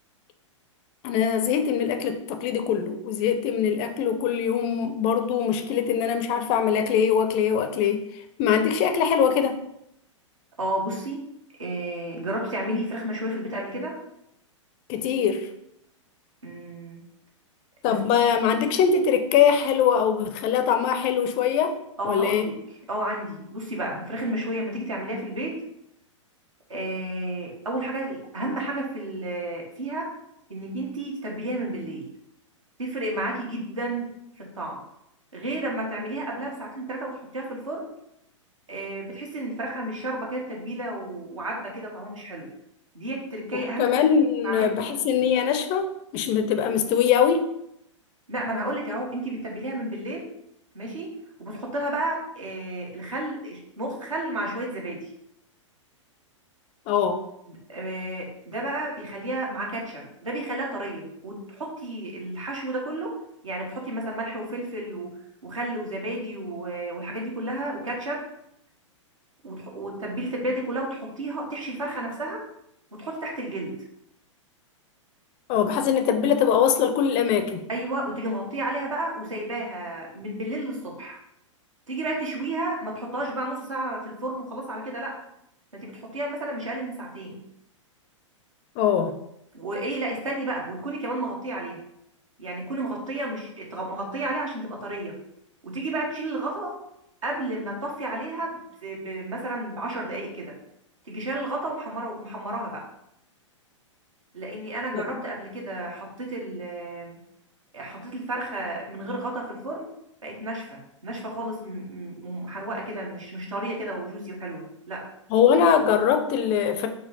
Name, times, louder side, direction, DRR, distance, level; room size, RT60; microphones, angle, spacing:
voice 1, 1.0-8.0 8.4-9.6 14.9-15.5 17.8-21.8 22.0-22.5 43.5-47.5 56.9-57.2 75.5-77.6 88.8-89.2 104.9-105.2 115.3-116.9, left 7 dB, 35° left, 7 dB, 0.4 m, -22 dB
voice 2, 10.6-11.3 11.6-14.0 16.4-17.0 17.8-18.0 22.0-22.6 22.9-25.7 26.7-30.1 30.5-32.1 32.8-34.8 35.3-37.9 38.7-42.5 42.9-44.7 45.1-45.2 48.3-50.3 50.7-55.1 57.5-68.2 69.4-72.5 72.9-73.8 77.7-81.2 81.9-85.2 85.7-87.4 89.5-91.8 92.4-95.2 95.6-96.8 97.2-100.6 101.0-102.9 104.3-107.2 107.7-109.9 110.2-115.1, right 1 dB, 80° right, 0 dB, 1.2 m, -32 dB
4.4 x 2.2 x 3.9 m, 0.79 s
hypercardioid pair, 110°, 16 cm